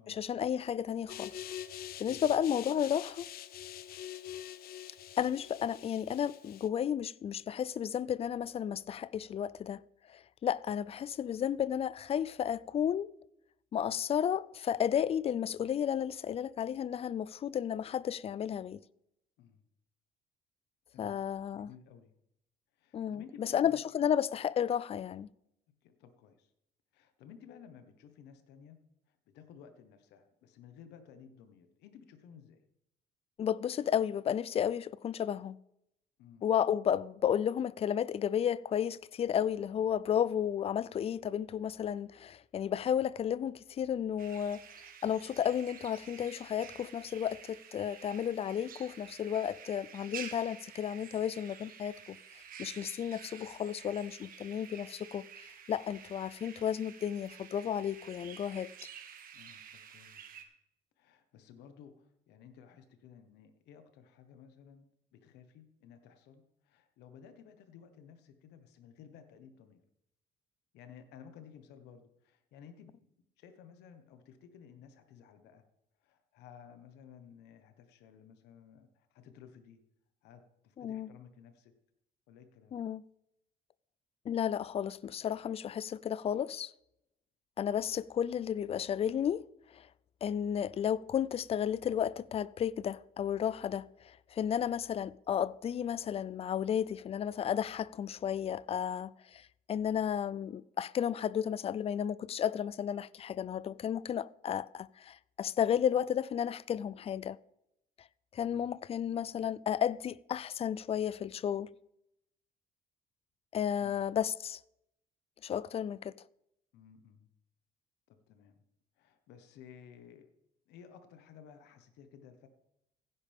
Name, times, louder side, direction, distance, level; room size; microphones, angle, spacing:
voice 1, 0.1-1.3 2.0-3.3 5.2-9.8 10.1-13.1 13.7-18.8 21.0-21.7 22.9-25.3 33.4-35.6 36.4-44.6 45.0-52.2 52.6-58.7 80.8-81.1 82.7-83.0 84.3-86.7 87.6-89.4 89.7-89.9 90.2-107.4 108.3-111.7 113.5-114.6 115.4-116.1, left 9 dB, 35° left, 0.4 m, -33 dB
sound 1, 1.1-6.7, left 11 dB, 65° left, 0.7 m, -45 dB
voice 2, 2.0-2.4 19.4-19.6 20.9-21.2 21.5-22.1 22.8-23.8 25.8-26.5 26.9-28.8 29.1-32.6 36.2-36.5 59.3-60.2 61.0-69.8 70.7-73.1 73.4-75.6 76.0-79.8 80.2-81.7 82.3-82.8 108.4-108.7 113.8-114.0 116.7-117.3 118.1-118.6 119.0-120.3 120.7-122.5, left 8 dB, 85° left, 1.4 m, -55 dB
sound 2, 44.2-60.4, right 8 dB, 55° right, 1.8 m, -50 dB
16.0 x 10.5 x 3.6 m
cardioid pair, 110°, 17 cm